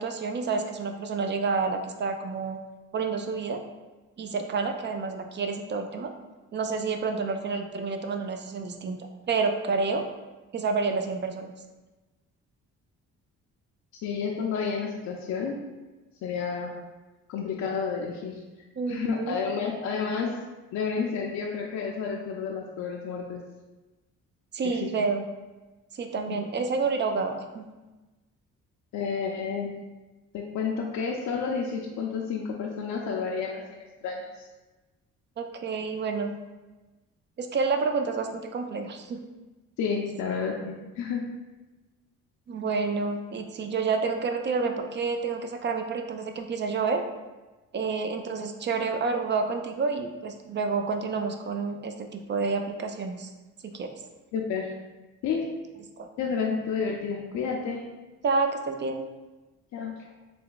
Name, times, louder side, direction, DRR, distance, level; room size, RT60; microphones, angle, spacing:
voice 1, 0.0-2.6 2.9-3.6 4.2-6.1 6.5-10.1 10.5-11.5 18.8-19.4 24.5-25.2 25.9-27.6 35.4-36.4 37.4-39.2 42.5-47.0 47.7-53.3 53.6-53.9 56.0-56.1 58.2-59.0, right 4 dB, 40° right, 6 dB, 0.4 m, -29 dB
voice 2, 14.0-15.6 16.2-16.7 17.3-18.4 18.9-20.3 20.7-23.4 24.6-24.9 26.1-26.2 28.9-29.7 30.3-34.2 39.8-41.2 54.3-54.7 55.2-55.4 56.2-57.8 59.7-59.9, left 6 dB, 65° left, -1 dB, 0.5 m, -30 dB
3.3 x 2.3 x 3.9 m, 1.1 s
cardioid pair, 90°, 30 cm